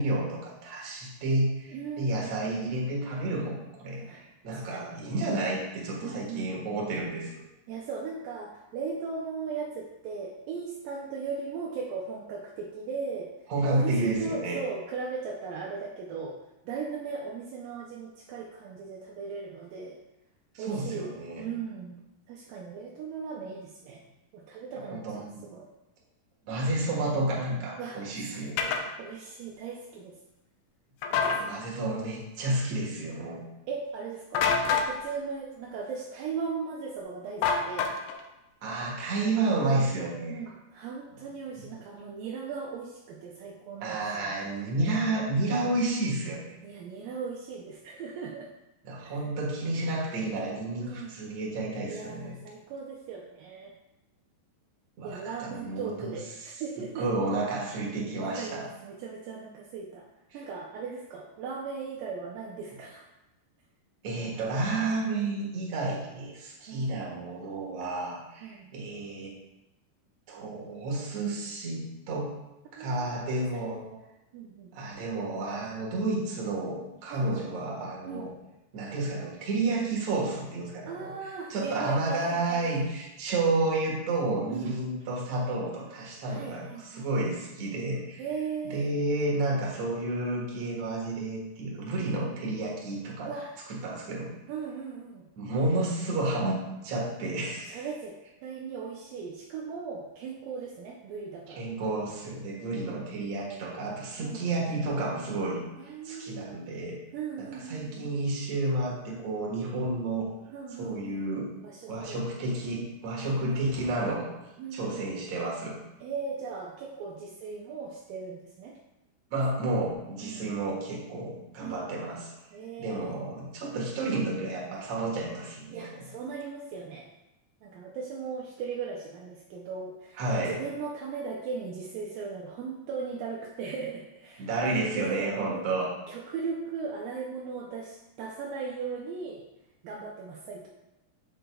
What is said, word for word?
料とか足して、で、野菜入れて食べる方がこれ、なんかいいんじゃないってちょっと最近思ってるんです。いや、そう、なんか、冷凍のやつって、インスタントよりも結構本格的で、本格的でお店すよね。とそう比べちゃったらあれだけど、だいぶね、お店の味に近い感じで食べれるので、美味そうですよしい。うね。ん。確かに冷凍のラーメンいいですね。もう食べたくなっちゃう、す本当ご混ぜそばとかなんい。いか美味しいっや、すよね。美味しい、大好きです。混ぜそばめっちゃ好きですよ、もう。え、あれですか？普通のやつ、なんか私、台湾混ぜそばが大好きで、ああ、台湾うまいっすよね。うん、本当に美味しい。なんかもうニラが美味しくて最高なんですよ。ああ、ニラ、ニラ美味しいっすよね。いや、ニラ美味しいです。だからほんと気にしなくていいからニンニク普うん。通に入れちゃいたいっいや、もうすよね。最高ですよね。いや、わあ、なんかラーメントークもうで。すっごいお腹空いてきまわかした。ります。めちゃめちゃお腹すいた。なんか、あれですか？ラーメン以外は何ですか？えーと、ラーメン以外で好きなうん。ものは、うん。えーと、お寿司とあかあ、でも、最高。うんうん。あ、でも、あの、ドイツの彼女は、あの、うん。なんていうんですかね、照り焼きソースっていうんですかね、あの、ああ、ちょっと甘えわかる。辛い醤油とみりうん。んと砂糖と足したのがはいはいすごい好はい。きで、へえ。で、なんかそういう系の味でっていうか、ブリの照り焼きとかうわ、作ったんですけど、うんうんうん。ものすごいハマっちゃって、それ絶対に美味しい。しかも健康ですね。部位だから。健康っすよね。ブリの照り焼きとか、あとすき焼きとかもすごい好あきなんで、あ、うんなんか最うん近一周回ってこう、日本のうん。うんうん。そういう和和食食。的、和食的なのをうん。挑戦してます。えー、じゃあ結構自炊もしてるんですね。まあ、もう自炊も結構頑張ってうん。ます。でえも、ちょっと一人の時はやっぱサボっちゃいますー、いや、ね。そうなりますよね。なんか私も一人暮らしなんですけど、自はい。分のためだけに自炊するのが本当にだるくて、だるいなんですよね、ほんで、と。極力洗い物を出し、出さないように頑張ってます、最近。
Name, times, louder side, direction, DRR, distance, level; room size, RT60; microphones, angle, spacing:
voice 1, 0.0-7.4 13.5-14.6 20.5-21.4 24.9-25.4 26.5-28.8 31.3-33.4 38.6-40.4 41.6-41.7 43.8-46.6 48.8-52.4 55.0-56.1 57.0-58.6 60.3-60.4 64.0-69.3 70.3-72.3 72.7-73.8 74.7-78.3 78.7-81.1 81.5-88.2 88.7-93.3 93.7-94.3 95.4-97.9 101.6-105.6 106.0-107.0 107.4-110.3 110.8-111.5 111.9-114.3 114.7-115.7 119.3-122.3 122.8-126.0 130.2-130.6 134.4-135.9, right 2 dB, 55° right, -3 dB, 2.2 m, -31 dB
voice 2, 1.7-2.4 4.0-4.9 6.0-6.9 7.7-13.3 13.6-16.4 16.7-20.0 20.6-22.0 22.3-24.0 24.3-25.7 27.8-28.5 29.0-30.2 31.1-32.3 33.7-34.5 34.9-37.9 40.3-44.5 46.6-48.5 49.0-49.2 50.8-51.2 51.9-53.8 55.0-57.1 58.2-60.1 60.3-63.1 66.7-67.0 68.4-68.7 72.8-73.1 73.5-74.0 74.3-74.7 77.1-77.6 78.0-78.3 80.9-82.9 84.5-84.8 86.3-87.1 88.2-88.9 93.3-93.5 94.5-95.3 97.7-98.2 98.4-101.6 104.2-104.5 105.8-106.6 107.1-108.2 110.5-111.2 111.6-112.2 113.2-113.9 114.6-115.1 116.0-118.8 120.2-120.5 121.6-122.2 122.5-123.2 123.7-124.1 125.7-127.1 127.6-135.6 136.1-139.5 139.8-140.7, right 5 dB, 80° right, -2 dB, 2.0 m, -38 dB
sound 1, 28.6-28.8 31.0-31.4 34.3-34.9 37.4-38.2, left 5 dB, 85° left, 2.7 m, -26 dB
7.9 x 7.7 x 2.3 m, 0.94 s
omnidirectional pair, 4.7 m